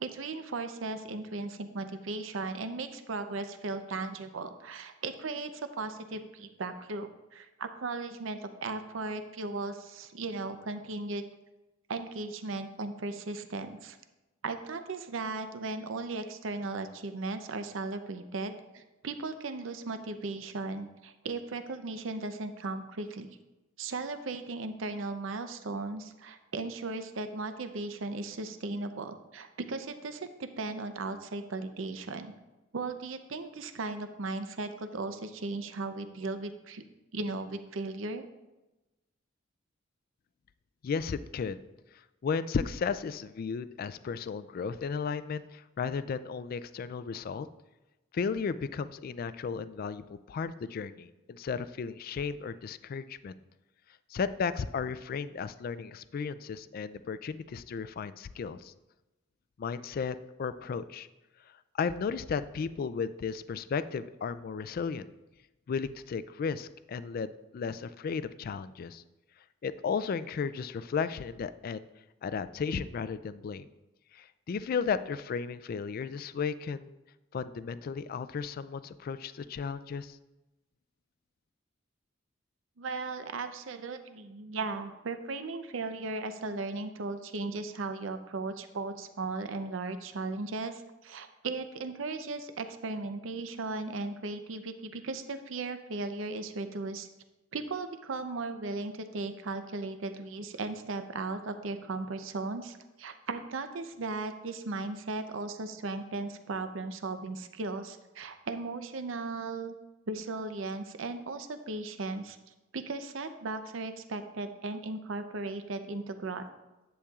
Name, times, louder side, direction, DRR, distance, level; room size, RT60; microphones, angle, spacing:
voice 1, 0.0-11.2 11.9-14.0 14.4-23.4 23.8-32.3 32.7-36.8 37.1-38.2 82.8-97.1 97.5-109.7 110.1-112.4 112.7-116.5, right 3 dB, 75° right, 9 dB, 0.6 m, -37 dB
voice 2, 40.8-41.6 42.2-47.5 48.1-53.4 54.1-58.7 59.6-61.1 61.8-65.1 65.7-69.0 69.6-71.9 72.2-73.7 74.1-77.0 77.3-80.2, left 5 dB, 50° left, 14 dB, 0.3 m, -34 dB
10.0 x 8.2 x 2.4 m, 1.0 s
head